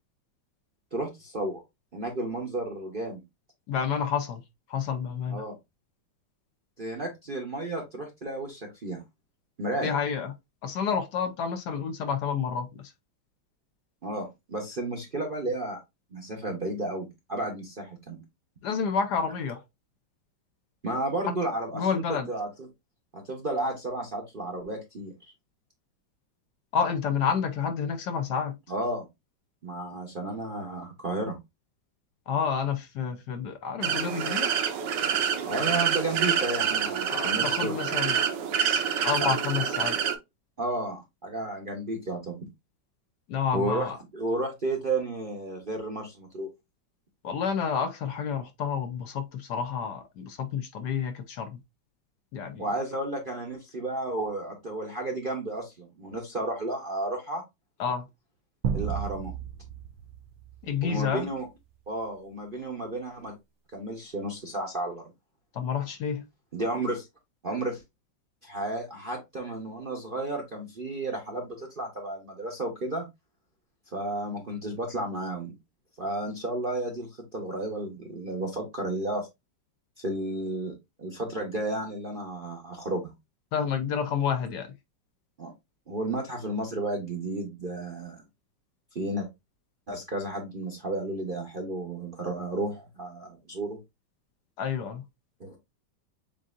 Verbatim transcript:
تروح تتصور هناك، المنظر جامد. بأمانة حصل حصل بأمانة. اه هناك المية تروح تلاقي وشك فيها دي مراية. حقيقة، أصل أنا رحتها بتاع مثلا نقول سبع تمن مرات مثلا. اه بس المشكلة بقى اللي هي مسافة بعيدة أوي، أبعد من الساحل كمان. لازم يبقى معاك عربية ما برضو حتى العرب، جوه أصل أنت البلد. هت- هتفضل قاعد سبع ساعات في العربية كتير. أه أنت من عندك لحد هناك سبع ساعات. اه ما عشان أنا القاهرة. أه أنا في في عارف دمياط الجديدة. اه ده جنبيك يعني أه باخد النص. مثلا أربع خمس ساعات. اه حاجة جنبيك يعتبر. نوعا ورحت ما. ورحت ايه تاني غير مرسى مطروح؟ والله أنا أكثر حاجة رحتها واتبسطت بصراحة انبساط مش طبيعي هي كانت شرم يعني. وعايز اقول لك انا نفسي بقى و- والحاجة دي جنبي اصلا ونفسي اروح لها اروحها. أه الاهرامات. وما بيني الجيزة. و... اه وما بيني وما بينها ما تكملش نص ساعة ساعة الا ربع. طب ما رحتش ليه؟ دي عمري في عمري في حياتي، حتى من وانا صغير كان في رحلات بتطلع تبع المدرسة وكده، فما كنتش بطلع معاهم. فان شاء الله هي دي الخطة القريبة اللي بفكر اللي هي في ال- الفترة الجاية يعني اللي انا اخرجها. فاهمك، دي رقم واحد يعني. آه. والمتحف المصري بقى الجديد، آه، في ناس كذا حد من اصحابي قالوا لي ده حلو، جر- اروح آه، ازوره. أيوه.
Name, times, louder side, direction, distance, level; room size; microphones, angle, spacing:
voice 1, 0.9-1.6 1.9-3.2 5.3-5.5 6.8-9.0 9.6-9.9 14.0-15.8 16.1-18.2 20.8-22.5 23.1-25.1 28.7-29.1 29.6-31.4 35.4-37.7 39.2-39.3 40.6-42.4 43.5-46.5 52.6-57.4 58.7-59.3 60.8-61.5 61.9-63.4 63.7-65.0 66.5-67.1 67.4-67.8 68.4-73.1 73.9-75.5 76.0-79.3 80.0-83.1 85.4-85.5 85.9-88.2 88.9-89.3 89.9-93.8 95.4-95.6, right 2 dB, 40° right, 0.7 m, -32 dB
voice 2, 3.7-4.4 4.7-5.4 9.8-10.3 10.6-12.9 18.6-19.6 21.2-22.3 26.7-28.5 32.3-34.5 37.1-38.3 38.6-39.9 43.3-44.0 47.2-51.6 52.3-52.6 57.8-58.1 60.6-61.3 65.5-66.2 83.5-84.7 94.6-95.0, left 6 dB, 65° left, 1.1 m, -29 dB
sound 1, 33.8-40.2, right 8 dB, 70° right, 1.4 m, -27 dB
sound 2, 58.6-61.2, right 8 dB, 90° right, 1.4 m, -33 dB
7.3 x 2.6 x 2.4 m
omnidirectional pair, 2.1 m